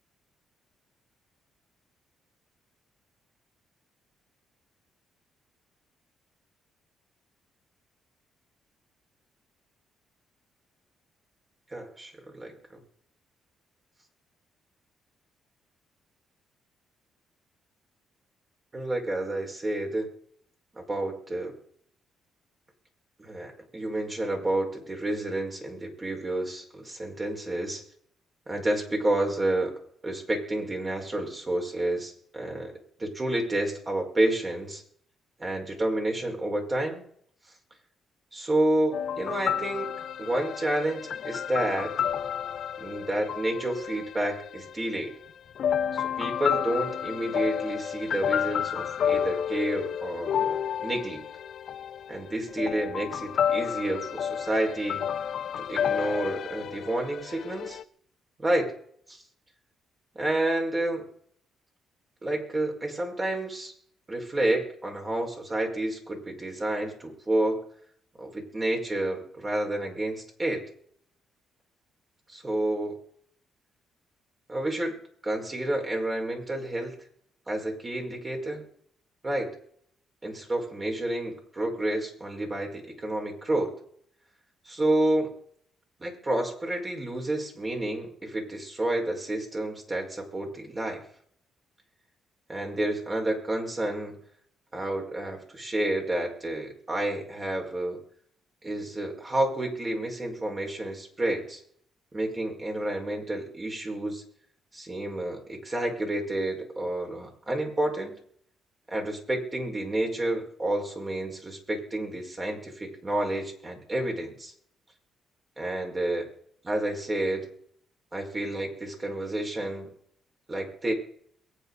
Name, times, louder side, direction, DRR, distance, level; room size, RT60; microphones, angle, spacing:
voice 1, 11.7-12.8 18.7-20.1 20.7-21.6 23.2-27.8 28.5-29.7 30.0-32.7 33.0-34.8 35.4-37.0 38.3-39.9 40.2-41.9 42.8-45.1 45.9-51.2 52.1-55.0 55.7-57.8 58.4-58.7 59.1-59.2 60.1-61.1 62.2-63.7 64.1-67.6 68.2-70.6 72.3-73.0 74.5-74.9 75.2-77.0 77.5-78.6 79.2-79.5 80.2-83.7 84.7-85.3 86.0-91.0 92.5-94.2 94.7-98.0 98.6-101.6 102.1-104.2 104.7-108.1 108.9-114.5 115.6-116.3 116.6-117.4 118.1-119.9 120.5-120.9, right 1 dB, 25° right, 1 dB, 5.3 m, -30 dB
sound 1, 38.9-44.9 45.6-57.8, left 8 dB, 65° left, 0.6 m, -31 dB
22.5 x 9.7 x 4.1 m, 0.63 s
cardioid pair, 90°, 0 cm